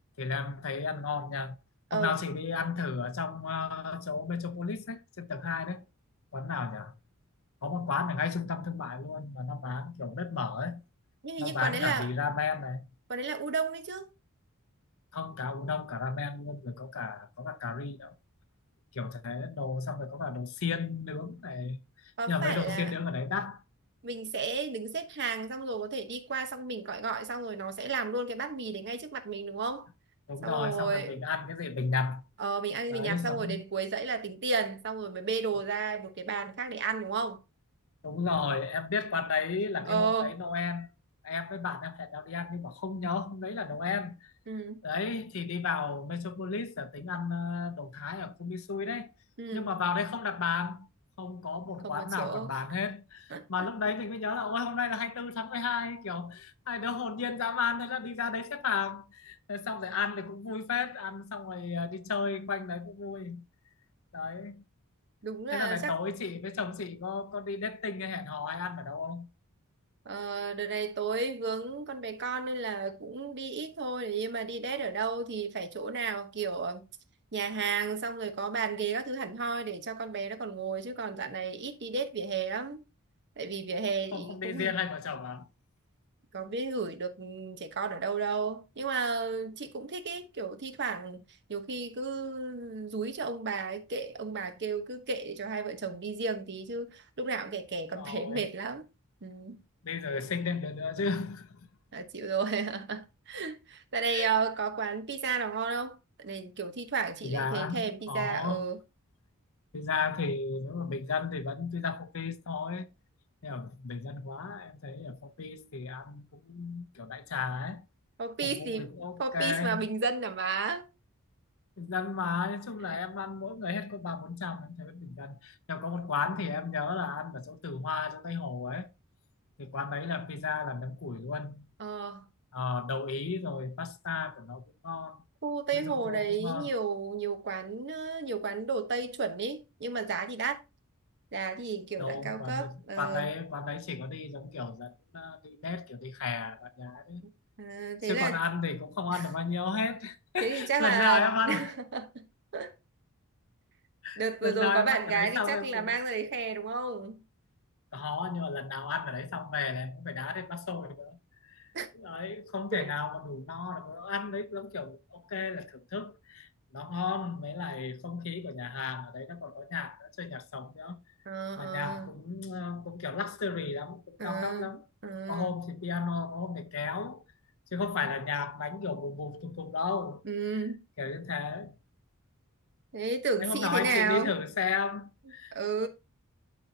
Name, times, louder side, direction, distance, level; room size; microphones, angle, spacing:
voice 1, 0.2-1.6 1.9-5.8 6.3-6.9 7.6-10.8 11.4-12.9 15.1-18.1 18.9-21.8 22.3-23.6 30.3-32.2 32.9-33.6 35.5-35.6 38.0-40.9 41.2-44.3 44.8-49.1 49.5-50.9 51.2-63.4 64.1-64.6 65.5-69.3 84.1-85.5 97.9-98.5 99.8-101.5 104.1-104.3 107.2-108.6 109.7-112.9 113.4-117.8 118.4-119.9 121.8-128.9 129.6-131.7 132.5-135.2 135.7-136.7 142.0-147.2 148.1-151.7 154.0-155.9 157.9-161.2 161.6-161.7 161.9-171.0 171.6-174.8 175.3-177.2 177.7-180.2 181.0-181.8 183.4-185.6 185.8-185.9, left 5 dB, 70° left, 0.7 m, -34 dB
voice 2, 11.2-12.1 13.1-14.1 22.2-22.9 24.0-29.9 30.4-31.2 32.4-37.4 39.9-40.3 44.5-44.8 49.4-49.7 51.8-52.5 53.3-53.5 65.2-65.9 70.0-76.9 77.3-82.8 83.4-84.7 86.3-91.2 91.5-98.9 99.2-99.6 101.9-108.8 118.2-118.9 119.2-120.8 131.8-132.3 135.4-140.6 141.3-143.3 147.6-148.4 149.1-149.2 150.4-152.2 152.5-152.7 154.2-157.2 161.7-161.9 162.7-162.9 171.3-172.1 174.2-174.8 175.0-175.5 180.2-180.8 182.9-184.4 185.5-185.9, right 5 dB, 55° right, 1.1 m, -33 dB
11.5 x 4.2 x 2.8 m
head